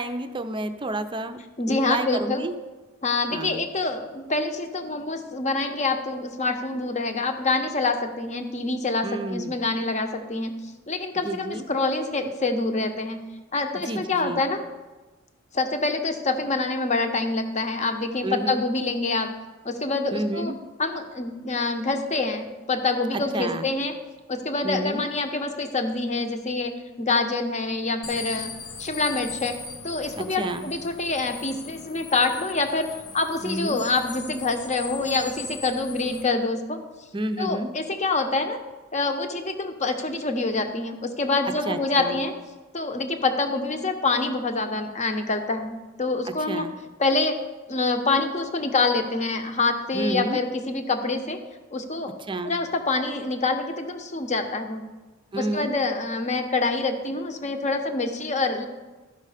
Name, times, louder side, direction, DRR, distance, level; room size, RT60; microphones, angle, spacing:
voice 1, 0.0-1.4 1.7-2.5 3.3-3.7 9.0-9.6 11.2-11.6 13.9-14.4 18.2-18.7 20.1-20.6 23.1-23.7 24.6-25.0 30.2-30.7 33.4-33.8 37.1-37.7 41.7-42.2 46.5-46.7 49.9-50.4 52.3-52.5 55.3-55.7, right 1 dB, 25° right, 9 dB, 0.5 m, -30 dB
voice 2, 1.6-2.5 3.0-10.6 10.9-14.6 15.5-19.3 19.6-20.5 20.8-24.0 24.3-28.5 28.8-32.9 33.1-36.8 37.4-38.6 38.9-42.3 42.7-46.7 47.0-47.4 47.7-51.4 51.7-52.1 52.4-54.8 55.4-58.6, left 3 dB, 35° left, 6 dB, 0.9 m, -26 dB
sound 1, 28.0-36.2, left 4 dB, 90° left, 1.1 m, -40 dB
13.0 x 5.5 x 4.9 m, 1.2 s
head